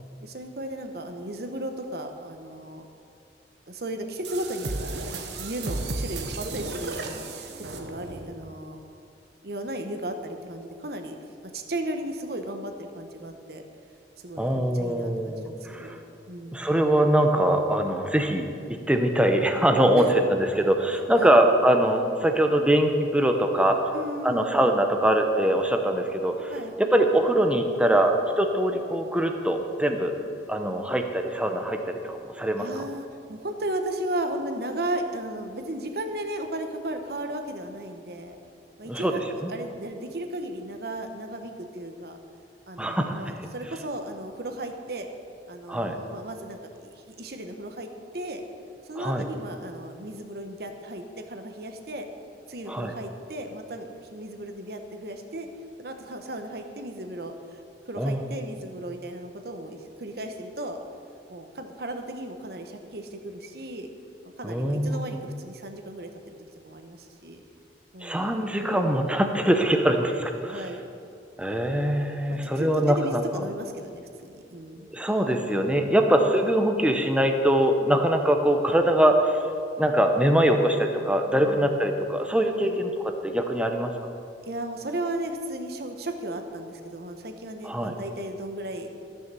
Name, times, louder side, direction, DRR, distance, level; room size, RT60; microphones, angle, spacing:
voice 1, 0.2-2.9 3.7-7.2 7.6-8.8 9.4-11.2 11.5-13.6 14.2-16.7 19.9-20.1 21.2-21.4 23.9-24.6 26.5-26.7 32.6-38.4 38.8-42.2 42.7-45.1 45.5-48.4 48.9-52.1 52.5-55.5 55.8-57.6 57.9-60.8 61.3-63.9 64.4-66.4 66.6-67.4 67.9-68.3 70.5-70.9 72.3-74.9 77.8-78.0 81.3-81.7 82.6-82.8 84.4-89.0, right 1 dB, 60° right, 5 dB, 1.1 m, -35 dB
sound 1, 4.2-8.4, right 2 dB, 75° right, 1.1 m, -34 dB
voice 2, 14.4-16.0 16.5-23.9 24.2-26.5 26.8-30.1 30.5-32.9 38.9-39.1 39.4-39.5 42.8-43.2 45.7-46.0 49.0-49.3 52.7-52.9 58.0-58.3 64.4-65.2 68.0-70.7 71.4-73.2 74.9-79.4 79.8-83.9 87.6-87.9, right 1 dB, 5° right, 5 dB, 0.8 m, -23 dB
13.5 x 6.7 x 6.9 m, 2.6 s
head